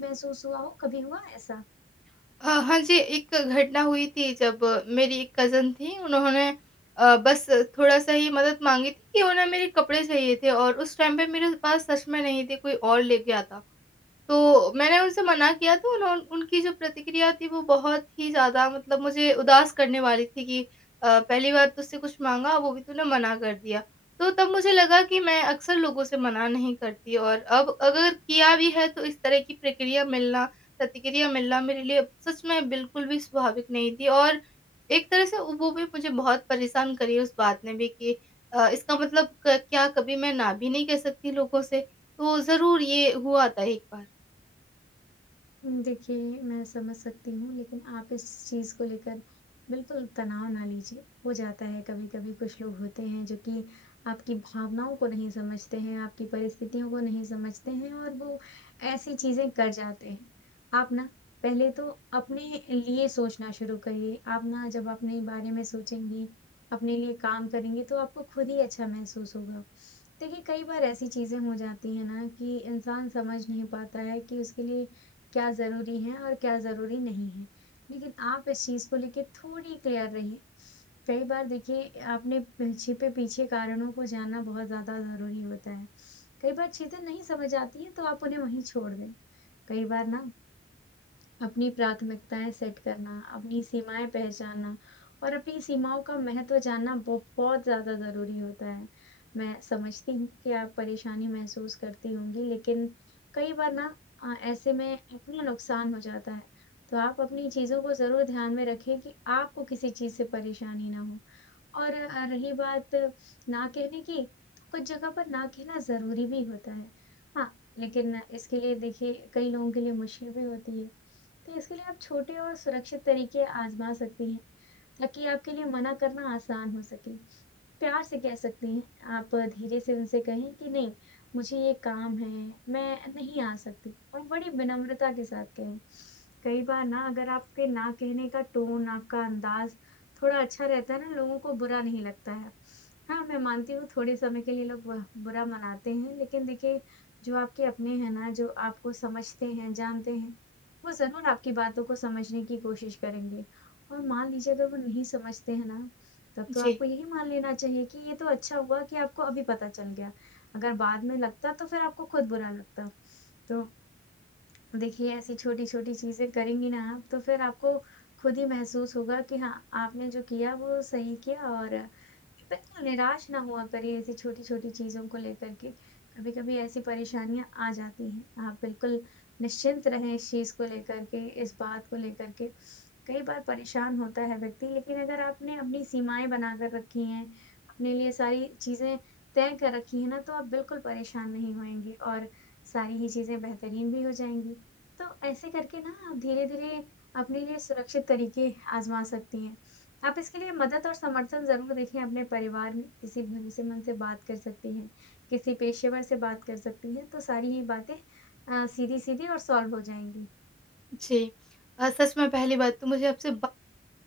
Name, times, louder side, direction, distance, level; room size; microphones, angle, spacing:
voice 1, 0.0-1.6 45.6-49.2 49.7-60.3 60.7-61.1 61.4-66.3 66.7-69.9 70.2-74.9 75.3-77.5 77.9-80.8 81.1-89.1 89.7-90.3 91.4-102.9 103.3-106.5 106.9-111.2 111.7-114.3 114.7-116.9 117.3-120.9 121.5-124.4 125.0-127.3 127.8-130.9 131.3-139.8 140.2-142.5 143.1-146.8 147.2-150.4 150.8-153.4 153.9-155.9 156.4-160.1 160.5-162.9 163.5-163.7 164.7-167.8 168.2-171.9 172.5-175.7 176.2-179.1 179.4-187.5 187.8-189.0 189.3-192.3 192.7-194.6 195.0-196.9 197.1-199.6 200.0-208.0 208.5-210.3, left 3 dB, 85° left, 0.6 m, -32 dB
voice 2, 2.4-6.5 7.0-13.6 14.3-20.6 21.0-23.8 24.2-30.5 30.8-32.1 32.4-34.4 34.9-38.1 38.5-41.8 42.2-44.0 156.6-156.7 211.0-211.3 211.8-213.5, equal, 5° left, 0.6 m, -24 dB
2.5 x 2.3 x 3.6 m
head